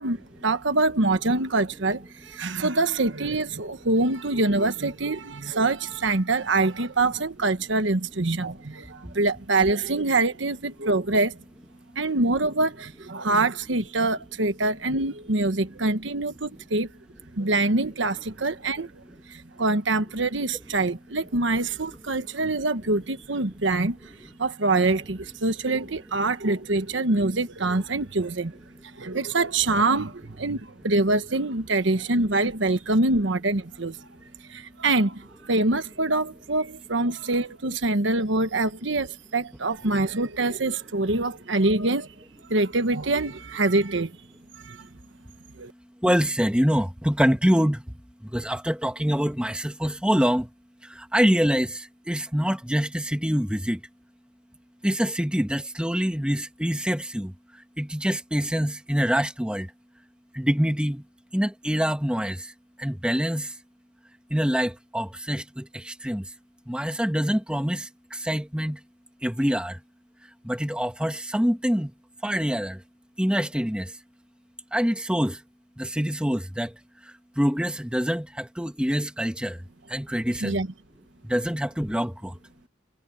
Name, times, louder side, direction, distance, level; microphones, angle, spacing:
voice 1, 0.0-11.4 11.9-16.9 17.3-18.9 19.3-24.0 24.4-28.5 29.0-34.0 34.5-42.1 42.5-44.1 44.6-44.9 45.6-45.7 80.4-80.7, right 2 dB, 70° right, 1.2 m, -25 dB
voice 2, 46.0-47.8 48.2-50.5 50.8-53.8 54.8-59.7 60.3-61.0 61.3-62.5 62.8-63.5 64.3-66.3 66.7-68.8 69.2-69.8 70.4-71.9 72.2-72.8 73.2-73.9 74.7-75.4 75.8-76.8 77.0-79.6 79.9-80.6 81.2-82.4, equal, 5° right, 1.9 m, -25 dB
head